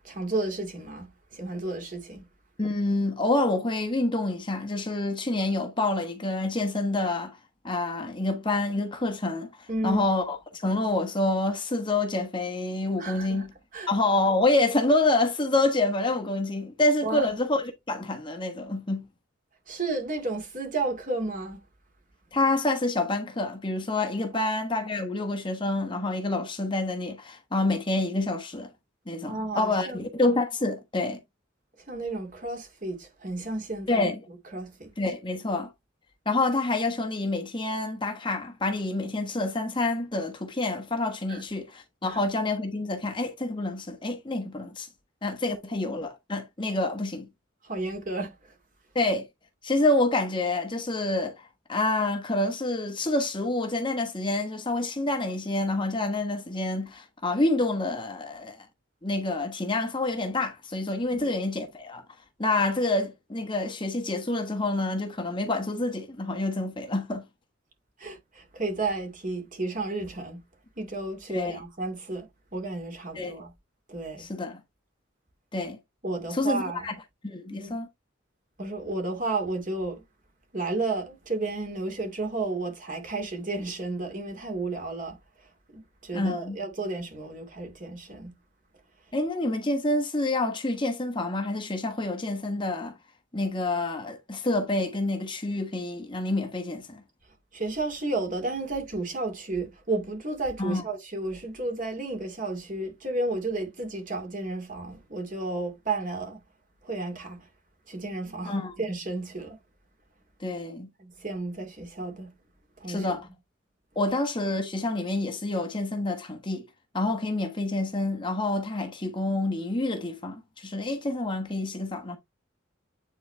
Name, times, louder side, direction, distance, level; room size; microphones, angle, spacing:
voice 1, 0.0-2.2 9.7-10.1 13.0-13.5 13.7-13.9 17.0-17.3 19.7-21.6 24.3-24.5 29.3-30.0 31.9-34.1 34.5-34.9 41.3-41.4 42.0-42.2 47.6-48.5 61.1-61.3 68.0-70.4 70.8-72.3 72.5-73.5 73.9-74.3 76.0-76.9 77.5-77.8 78.6-80.0 80.5-85.2 85.7-88.3 97.5-106.4 106.8-107.5 107.9-109.6 111.0-112.3 112.8-113.1, right 2 dB, 40° right, 2.4 m, -32 dB
voice 2, 2.6-7.4 7.6-13.5 13.9-19.1 22.3-28.7 29.1-31.2 33.9-34.2 35.0-35.7 36.2-44.9 45.2-47.3 48.9-49.3 49.6-58.6 59.0-62.0 62.4-67.3 71.3-71.6 73.1-73.4 74.2-74.6 75.5-75.8 76.3-76.9 77.2-77.9 86.1-86.6 89.1-92.9 93.3-97.0 100.6-100.8 108.4-108.7 110.4-110.9 112.9-113.3 114.0-116.6 116.9-122.2, left 2 dB, 25° left, 1.1 m, -27 dB
9.3 x 3.9 x 3.4 m
head